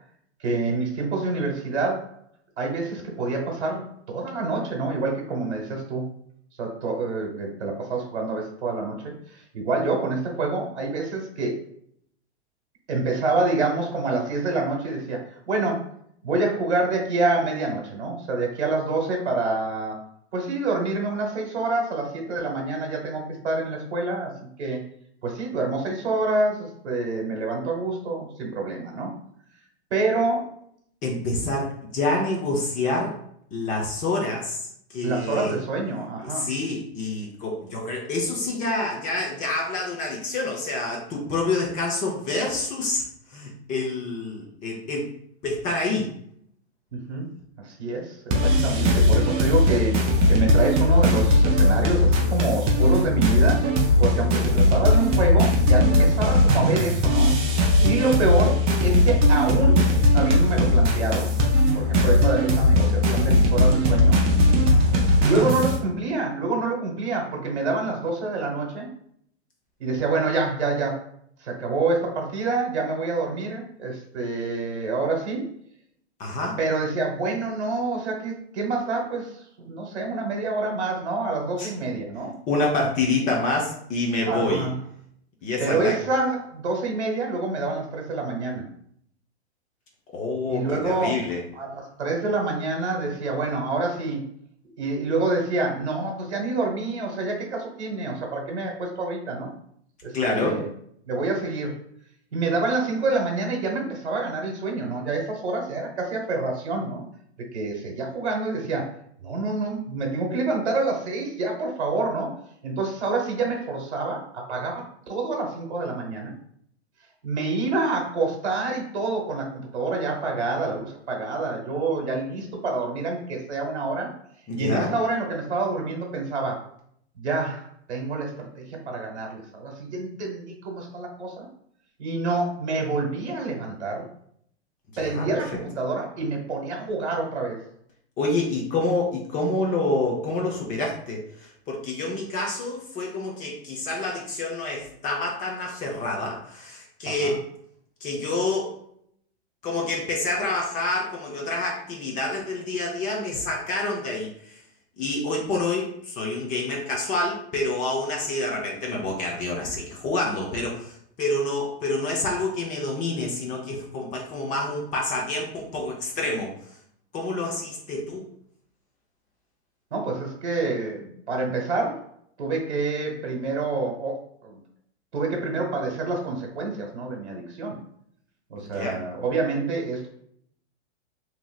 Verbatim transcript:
que en mis tiempos de universidad hay veces que podía pasar toda la noche, ¿no? Igual que como me decías tú, o sea, to- eh, que te la pasabas jugando a veces toda la noche. Igual yo con este juego, hay veces que empezaba, digamos, como a las diez de la noche y decía, bueno, voy a jugar de aquí a medianoche, ¿no? O sea, de aquí a las doce para, pues sí, dormirme unas seis horas, a las siete de la mañana ya tengo que estar en la escuela, así que, pues sí, duermo seis horas, este, me levanto a gusto, sin problema, ¿no? Pero Empezar ya a negociar las horas las horas de que sueño, ajá. sí, y co- yo creo, eso sí ya, ya, ya habla de una adicción, o sea, tu propio descanso versus el, el- el estar ahí. Ujú, así es, exactamente. Por eso te digo que, que me traes uno de los escenarios así como oscuros de mi vida, porque aunque se trataba de un juego, ya empezaba como a ver eso, ¿no? Y lo peor es que aún habiéndome lo planteado, por ejemplo, esa, esa negociación de mis horas de sueño, luego no los cumplía, luego no lo cumplía, porque me daban las doce de la noche y decía, bueno, ya, ya, ya, se acabó esta partida, ya me voy a dormir, este, ahora sí. Ajá. Pero decía, bueno, no, o sea, ¿qué, qué más da? Pues, no sé, una media hora más, ¿no? A las doce y media, ¿no? Una partidita más y me voy. Ajá. Y esa es Pero la... esas doce y media luego me daban las tres de la mañana. Y Oh, qué luego terrible. a las tres de la mañana decía, bueno, ahora sí. Y, y luego decía, no, pues ya ni dormí, o sea, ya qué caso tiene, o sea, ¿para qué me acuesto ahorita, no? Claro. Este, le voy a seguir. Y me daban las cinco de la mañana y ya me empezaba a ganar el sueño, ¿no? Ya esas horas ya era casi aferración, ¿no? De que seguía jugando y decía, no, no, no, me tengo que levantar a las seis, ya, por favor, ¿no? Entonces ahora sí ya me forzaba, apagaba todo a las cinco de la mañana, me iba a acostar y todo con la computadora ya apagada, la luz apagada, yo ya listo para dormir aunque sea una hora. Y en esa ¿Ya? hora en lo que me estaba durmiendo pensaba, ya tengo la estrategia para ganarles. Ahora sí ya entendí cómo está la cosa. Y no, me volví a levantar, Ya, prendía la perfecto. computadora y me ponía a jugar otra vez. Oye, ¿y cómo, y cómo lo, cómo lo superaste? Porque yo en mi caso fue como que quizás la adicción no estaba tan aferrada Ajá, que, que yo como que empecé a trabajar, como que otras actividades del día a día me sacaron de ahí. Y hoy por hoy soy un gamer casual, pero aún así de repente me puedo quedar de horas seguir jugando. Pero, pero, no, pero no es algo que me domine, sino que es como, es como más un pasatiempo un poco extremo. ¿Cómo lo hiciste tú? no, pues es que para empezar, tuve que primero, o- tuve que primero padecer las consecuencias, ¿no? De mi adicción. O ¿Ya? sea, obviamente esto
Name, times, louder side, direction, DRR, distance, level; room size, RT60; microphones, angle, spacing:
voice 1, 0.4-2.1 2.6-6.1 6.6-11.6 12.9-15.8 16.2-20.0 20.3-24.3 24.6-24.8 25.2-29.1 29.9-30.5 35.0-36.5 46.9-47.3 47.6-53.6 54.0-57.3 57.8-59.8 60.1-61.3 61.7-64.2 65.2-68.9 69.8-71.0 71.4-75.5 76.6-82.3 84.3-84.8 85.6-88.7 90.5-91.2 91.5-94.2 94.8-99.5 100.0-100.7 101.1-101.8 102.3-107.0 107.5-108.9 109.2-112.3 112.6-116.3 117.2-124.1 124.5-126.6 127.2-131.5 132.0-134.1 135.0-137.6 147.0-147.4 169.9-172.0 172.4-174.6 175.1-177.8 178.5-180.1, right 3 dB, 80° right, 1 dB, 1.2 m, -27 dB
voice 2, 31.0-33.1 33.5-35.5 36.2-43.0 43.3-45.1 45.4-46.1 65.2-65.4 76.2-76.6 81.6-81.7 82.5-84.7 85.4-85.9 90.1-91.4 100.1-100.6 124.5-124.9 134.9-135.3 138.2-147.4 148.0-148.7 149.6-154.6 155.0-166.5 167.1-168.2 178.6-179.0, left 2 dB, 25° left, 0 dB, 0.7 m, -27 dB
sound 1, 48.3-65.8, left 1 dB, 20° right, 0.4 m, -19 dB
3.0 x 2.8 x 2.3 m, 0.67 s
hypercardioid pair, 120°, 34 cm